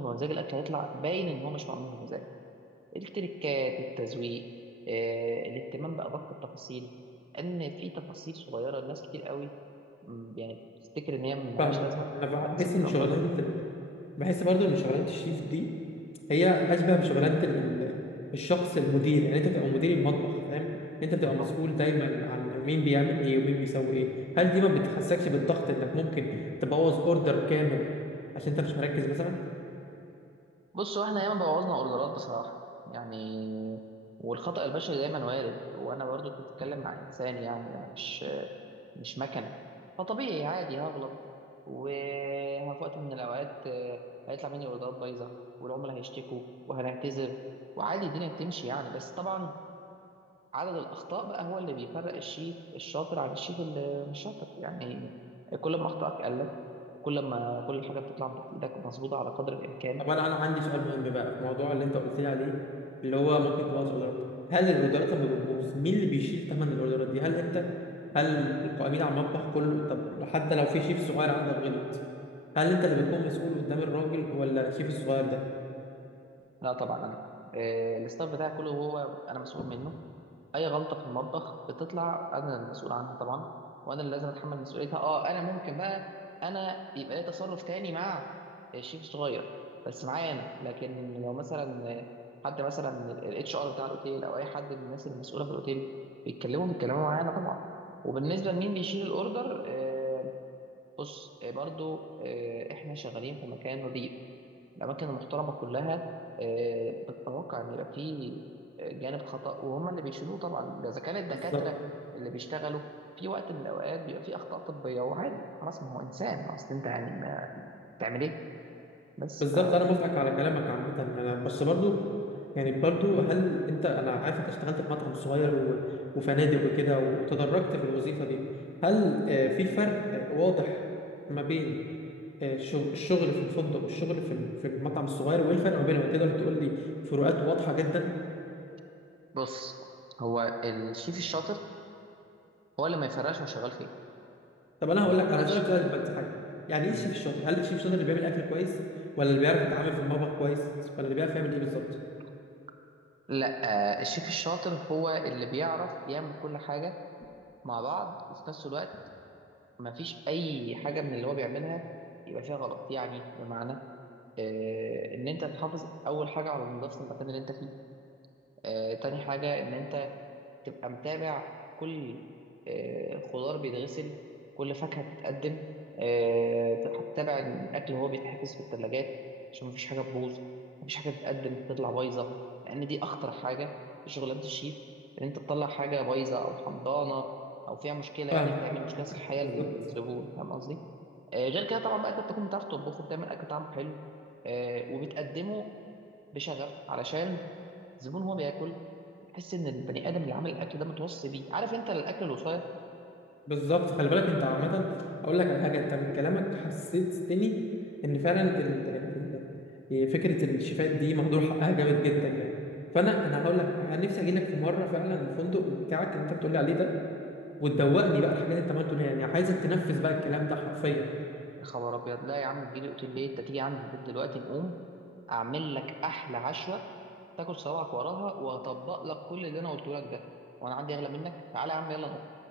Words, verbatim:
مزاج الاكل هيطلع باين ان هو مش معمول بمزاج. التركات، التزويق، آه، الاهتمام بأدق التفاصيل. ان في تفاصيل صغيره الناس كتير قوي م، يعني بتفتكر ان هي ملهاش فاهمك. لازمه، انا بحس بتحسب ان الامر شغلانه ده. ال... بحس برضو ان شغلانه الشيف دي هي اشبه بشغلانه ال... الشخص المدير. يعني انت بتبقى مدير المطبخ، فاهم؟ انت بتبقى مسؤول دايما عن مين بيعمل ايه ومين بيسوي ايه. هل دي ما بتحسكش بالضغط انك ممكن تبوظ اوردر كامل عشان انت مش مركز مثلا؟ بص، هو احنا ياما بوظنا اوردرات بصراحه يعني، والخطأ البشري دايما وارد، وانا برضو بتتكلم مع انسان يعني، يعني مش مش مكنه. فطبيعي عادي هغلط، وفي وقت من الاوقات آه، هيطلع مني اوردرات بايظه، والعملاء هيشتكوا وهنعتذر، وعادي الدنيا بتمشي يعني. بس طبعا عدد الاخطاء بقى هو اللي بيفرق الشيف الشاطر عن الشيف اللي مش شاطر يعني. كل ما اخطائك قلت، كل ما كل حاجه بتطلع من ايدك مظبوطه على قدر طب الامكان. انا انا عندي سؤال مهم بقى في الموضوع اللي انت قلت لي عليه، اللي هو ممكن تبوظ اوردرات. هل الاوردرات لما بتبوظ مين اللي بيشيل ثمن الاوردرات دي؟ هل انت؟ هل القائمين على المطبخ كله؟ طب حتى لو في شيف صغير عندك غلط، هل انت اللي بتكون مسؤول قدام الراجل ولا الشيف الصغير ده؟ لا طبعا انا آه، الاستاف بتاعي كله هو انا مسؤول منه. اي غلطه في المطبخ بتطلع انا المسؤول عنها طبعا، وانا اللي لازم اتحمل مسؤوليتها. اه انا ممكن بقى انا يبقى لي تصرف تاني مع الشيف الصغير، بس معايا انا. لكن لو مثلا آه، حد مثلا من الاتش ار بتاع الاوتيل او اي حد من الناس المسؤوله في الاوتيل بيتكلموا بيتكلموا معايا انا طبعا. وبالنسبه لمين بيشيل الاوردر، آه، بص آه، برضو آه، احنا شغالين في مكان نظيف. الأماكن المحترمة كلها آه، بتتوقع إن يبقى فيه آه، جانب خطأ، وهم اللي بيشيلوه طبعا. إذا كان الدكاترة بالظبط. اللي بيشتغلوا في وقت من الأوقات بيبقى فيه أخطاء طبية، وعادي خلاص، ما هو إنسان أصل أنت يعني ما تعمل إيه. بس ف بالظبط انا موافقك على كلامك عامه. انا بس برضو يعني برضو هل انت، انا عارف انت اشتغلت في مطعم صغير و- وفنادق وكده وتدرجت في الوظيفه دي. هل آه، في فرق آه، واضح ما بين آه، الشغ- الشغل في الفندق والشغل في ال- في المطعم الصغير؟ وايه الفرق ما بينهم؟ تقدر تقول لي فروقات واضحه جدا؟ بص، هو الشيف الشاطر هو اللي ما يفرقش هو شغال فين. طب انا هقول لك، انا هسالك الش... سؤال بس حاجه. يعني ايه الشيف الشاطر؟ هل الشيف الشاطر اللي بيعمل اكل كويس، ولا اللي بيعرف يتعامل في المطبخ كويس، ولا اللي بيعرف يعمل ايه بالظبط؟ لا، آه، الشيف الشاطر هو اللي بيعرف يعمل كل حاجة مع بعض، وفي نفس الوقت ما فيش اي حاجه من اللي هو بيعملها يبقى فيها غلط. يعني بمعنى آه ان انت تحافظ اول حاجه على نظافه المكان اللي انت فيه. آه تاني حاجه ان انت تبقى متابع كل آه خضار بيتغسل، كل فاكهه بتتقدم. آه تتابع إن الاكل وهو بيتحفظ في الثلاجات عشان مفيش حاجه تبوظ، مفيش حاجه تتقدم تطلع بايظه، لان دي اخطر حاجه في شغلانه الشيف، ان انت تطلع حاجه بايظه او حمضانه او فيها مشكله، يعني تعمل مشكله فاهم. صحيه بالظبط. للزبون. فاهم قصدي؟ آه غير كده طبعا بقى انت بتكون بتعرف تطبخه وبتعمل اكل طعمه حلو، آه وبتقدمه بشغف علشان الزبون هو بياكل يحس ان البني ادم اللي عامل الاكل ده متوصي بيه. عارف انت الاكل الوصايه. بالظبط. خلي بالك انت عامة، اقول لك على حاجة. انت من كلامك حسستني ان فعلا ال... ال... فكرة الشيفات دي مهدور حقها جامد جدا يعني. فانا انا هقول لك، انا نفسي اجي لك في مرة فعلا الفندق بتاعك اللي انت بتقول لي عليه ده، وتدوقني بقى الحاجات اللي انت عملت لي. يعني عايزك تنفذ بقى الكلام ده حرفيا. يا خبر ابيض، لا يا عم تجيلي اوتيل ليه؟ انت تيجي عندي البيت دلوقتي نقوم اعمل لك احلى عشوه تاكل صوابعك وراها، واطبق لك كل اللي انا قلته لك ده. وانا عندي اغلى منك؟ تعالى يا عم يلا نروح.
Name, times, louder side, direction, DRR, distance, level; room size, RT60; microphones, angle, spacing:
voice 1, 0.0-2.3 2.9-4.4 4.9-6.9 7.3-9.5 10.0-10.6 10.9-12.1 12.6-13.3 21.2-21.5 30.7-32.6 32.9-33.9 34.2-36.3 36.6-38.5 39.0-39.5 40.0-41.2 41.7-45.3 45.6-47.4 47.8-49.5 50.5-55.1 55.5-56.5 57.0-60.0 76.6-77.2 77.5-79.9 80.5-83.5 83.9-86.1 86.4-88.3 88.7-89.5 89.8-92.1 92.4-95.9 96.3-97.6 98.0-100.3 101.0-104.1 104.8-106.0 106.4-108.4 108.8-111.8 112.1-112.9 113.2-117.5 118.0-118.4 119.2-119.9 139.3-141.6 142.8-143.9 145.0-145.6 146.9-147.1 153.3-157.0 157.6-158.9 159.8-161.8 162.3-163.8 164.4-167.7 168.6-170.1 170.6-171.5 171.8-172.2 172.7-174.2 174.6-175.6 175.9-179.1 179.6-180.4 180.8-182.3 182.6-183.8 184.1-184.8 185.2-187.3 187.7-190.8 191.3-194.0 194.4-195.7 196.3-197.4 198.0-198.8 199.3-202.6 221.6-224.8 225.3-226.9 227.4-230.2 230.6-232.2, right 2 dB, 30° right, 9 dB, 0.4 m, -34 dB
voice 2, 11.6-13.6 14.2-15.7 16.3-18.0 18.3-20.7 21.0-27.8 28.3-29.4 60.0-62.5 63.0-64.1 64.5-67.6 68.1-71.8 72.5-75.4 111.3-111.6 119.4-122.0 122.5-125.8 126.1-128.4 128.8-130.8 131.3-131.8 132.4-136.7 137.1-138.1 144.8-146.3 146.7-148.7 149.2-150.6 151.0-151.8 188.3-188.6 189.5-189.6 203.5-204.9 205.2-207.6 208.0-209.4 209.9-212.5 212.9-216.9 217.6-221.1, left 1 dB, 35° left, 4 dB, 0.8 m, -28 dB
11.5 x 7.1 x 5.9 m, 2.8 s
head